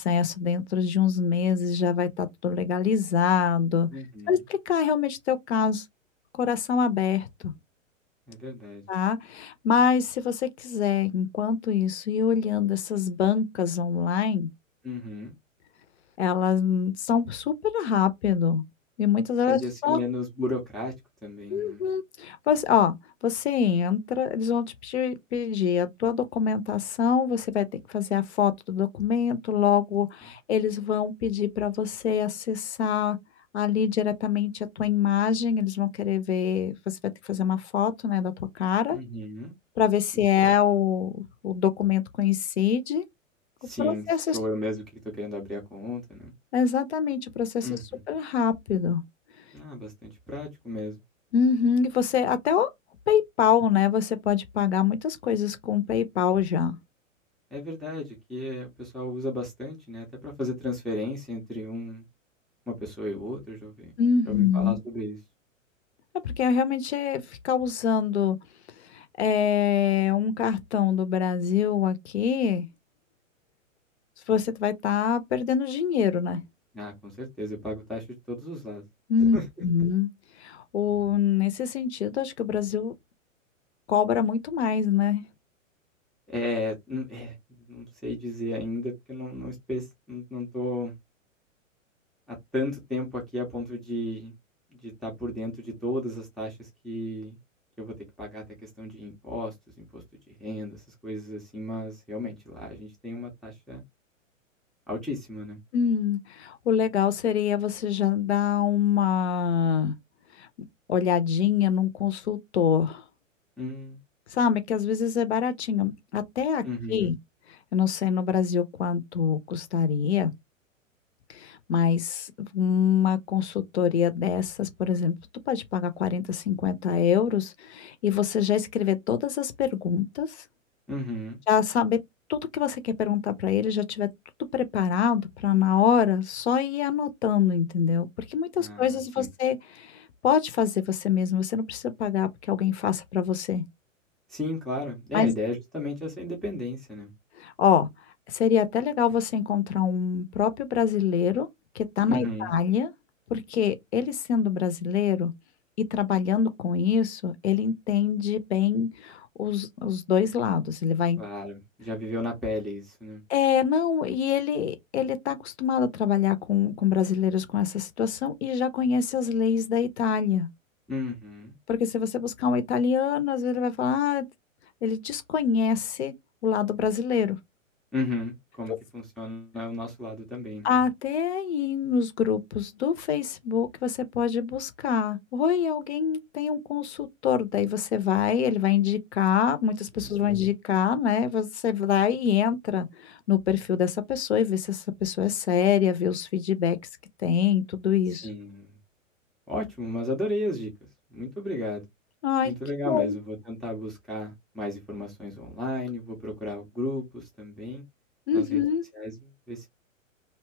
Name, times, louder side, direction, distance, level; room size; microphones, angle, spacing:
voice 1, 0.0-3.9 4.3-5.8 6.4-7.5 8.9-14.5 16.2-18.6 19.0-20.0 21.5-23.0 23.2-27.7 27.9-33.2 33.5-37.0 37.3-39.0 39.8-43.0 43.8-44.4 46.5-47.8 48.1-49.0 51.3-52.7 53.1-56.8 64.0-64.8 66.2-68.4 69.0-72.7 74.3-76.4 79.1-80.1 80.4-82.9 83.9-85.2 105.7-110.0 110.9-113.0 114.3-116.6 116.9-117.1 117.7-120.3 121.3-122.3 122.5-125.1 125.5-130.3 131.5-132.0 132.3-134.1 134.5-139.9 140.2-143.6 145.1-145.3 147.4-147.9 148.3-151.5 151.8-152.9 153.3-155.3 155.9-161.2 163.3-170.5 171.7-174.3 174.8-176.1 176.4-177.4 180.6-196.8 197.2-198.3 202.2-202.5 202.9-203.2 208.3-208.8, left 8 dB, 55° left, 0.7 m, -25 dB
voice 2, 3.9-4.4 8.3-8.8 14.8-15.3 19.5-20.9 21.2-21.8 38.9-39.5 43.6-44.0 44.3-44.8 45.2-46.3 47.6-48.0 49.5-51.0 57.5-62.0 62.7-63.9 64.3-65.2 76.7-78.8 79.3-79.4 86.3-90.9 92.3-94.3 94.7-97.4 97.8-103.8 104.9-105.6 113.6-114.0 116.6-117.1 130.9-131.4 138.6-139.3 144.3-147.1 152.1-152.5 161.2-163.2 170.9-171.6 177.9-180.7 190.0-190.5 198.2-198.8 199.5-200.7 201.1-201.8 202.4-207.8 208.3-208.6 208.9-209.7, left 2 dB, ahead, 0.6 m, -34 dB
2.7 x 2.2 x 3.2 m
figure-of-eight pair, 110°, 40 cm